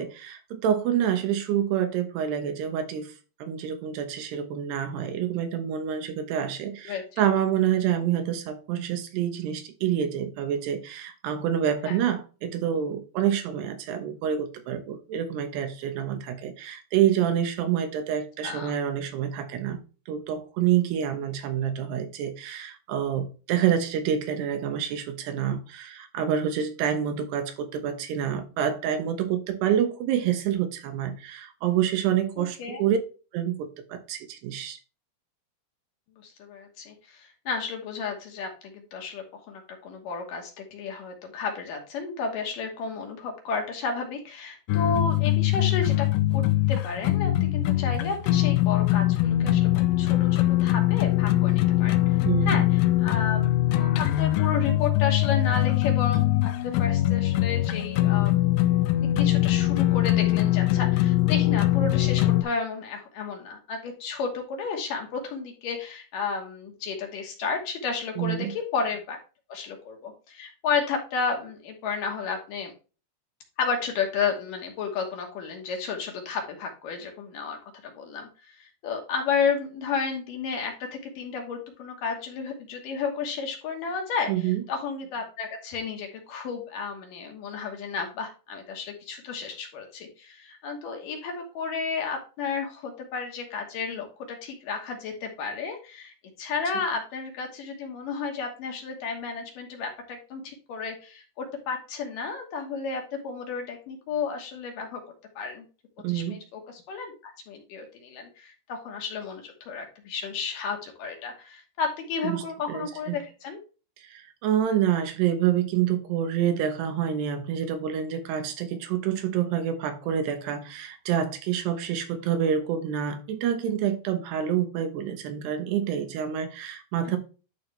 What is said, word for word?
তো তখন না আসলে শুরু করাটাই ভয় লাগে যে হোয়াট ইফ আমি যেরকম চাচ্ছি সেরকম না হয়। এরকম একটা মন মানসিকতা আসে। রাইট। তো আমার মনে হয় যে আমি হয়তো সাবকন্সিয়াসলি জিনিসটা এড়িয়ে যাই। ভাবি যে আ কোনো ব্যাপার হ্যাঁ, না। এটা তো অনেক সময় আছে। আমি পরে করতে পারবো। এরকম একটা অ্যাটিটিউড আমার থাকে। তো এই যে অনেক সময়টাতে একটা সময় আর অনেক সময় থাকে না। তো তখনই গিয়ে আমার ঝামেলাটা হয় যে আ দেখা যাচ্ছে যে ডেডলাইন এর আগে আমার শেষ হচ্ছে না। আবার হচ্ছে যে টাইম মতো কাজ করতে পারছি না। বা টাইম মতো করতে পারলেও খুবই হ্যাসেল হচ্ছে আমার। অবশেষে অনেক কষ্ট ওকে, করে আমি করতে পারছি জিনিস। বুঝতে পেরেছি। না আসলে বোঝা যাচ্ছে যে আপনি কিন্তু আসলে কখনো একটা কোনো বড় কাজ দেখলেই হয়তো ঘাবড়ে যাচ্ছেন। তবে আসলে এরকম অনুভব করাটা স্বাভাবিক। তো এই বিষয়ে আসলে যেটা করতে পারেন, আপনি কিন্তু চাইলে আপনি সেই বড় কাজগুলোকে আসলে খুব ছোট, ছোট ধাপে ভাগ করে নিতে পারেন। হুম, হ্যাঁ? আম আপনি পুরো রিপোর্টটা আসলে না লিখে বরং আপনি ফার্স্ট এ আসলে যেই আম আপনি কিছুটা শুরু করে দেখলেন যে আচ্ছা দেখি না পুরোটা শেষ করতে হবে এমন এহ এমন না। আগে ছোট করে সা প্রথম দিকে আম যেটা দিয়ে স্টার্ট সেটা আসলে করে হুম, দেখি। পরের বাকিটুকু আসলে করব। পরের ধাপটা উম এরপরে না হলে আপনি আবার ছোট একটা মানে পরিকল্পনা করলেন যে ছোট, ছোট ধাপে ভাগ করে যেরকম নেওয়ার কথাটা বললাম। তো আবার ধরেন দিনে একটা থেকে তিন টা গুরুত্বপূর্ণ কাজ যদি এভা যদি এভাবে করে শেষ করে নেওয়া যায়, হু, হু, তখন কিন্তু আপনার কাছে নিজেকে খুব আ মানে মনে হবে যে, "নাহ, বাহ! আমি তো আসলে কিছু তো শেষ করেছি।" আ তো এইভাবে করে আপনার হতে পারে যে কাজের লক্ষ্যটা ঠিক রাখা যেতে পারে। এছাড়া জি, আপনার কাছে যদি মনে হয় যে আপনি আসলে টাইম ম্যানেজমেন্ট এর ব্যাপারটা একদম ঠিক করে করতে পারছেন না, তাহলে আপনি পোমোডোরো টেকনিকও আসলে ব্যবহার করতে পারেন। যে পঁচিশ হুম, মিনিট ফোকাস করলেন, পাঁচ মিনিট বিরতি নিলেন। তখন আসলে মনোযোগ ধরে রাখতে ভীষণ সাহায্য করে এটা। তো আপনি কি এভাবে করে বুঝতে কখনো পেরেছি। করে দেখেছেন? আ না আসলে এভাবে কিন্তু করে দেখা হয়নি। আপনি যেটা বললেন যে কাজটাকে ছোট, ছোট ভাগে ভাগ করে দেখা। যে আজকে সব শেষ করতে হবে এরকম না। এটা কিন্তু একটা ভালো উপায় বলেছেন। কারণ এটাই যে আমার মাথা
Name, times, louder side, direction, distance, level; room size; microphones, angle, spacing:
voice 1, 0.0-3.1 3.4-19.8 20.1-33.0 33.3-34.8 52.2-52.6 68.2-68.5 84.3-84.6 106.0-106.4 112.2-112.4 112.7-113.2 114.0-127.2, right 9 dB, 85° right, 3.2 m, -27 dB
voice 2, 32.4-32.8 36.2-46.1 46.3-46.4 46.7-58.5 59.0-69.2 69.5-72.7 73.6-78.3 78.6-84.3 84.7-105.0 105.4-105.7 106.1-113.6, left 5 dB, 65° left, 2.6 m, -32 dB
sound 1, 44.7-62.4, left 15 dB, 85° left, 2.1 m, -22 dB
11.0 x 4.2 x 3.3 m
omnidirectional pair, 4.7 m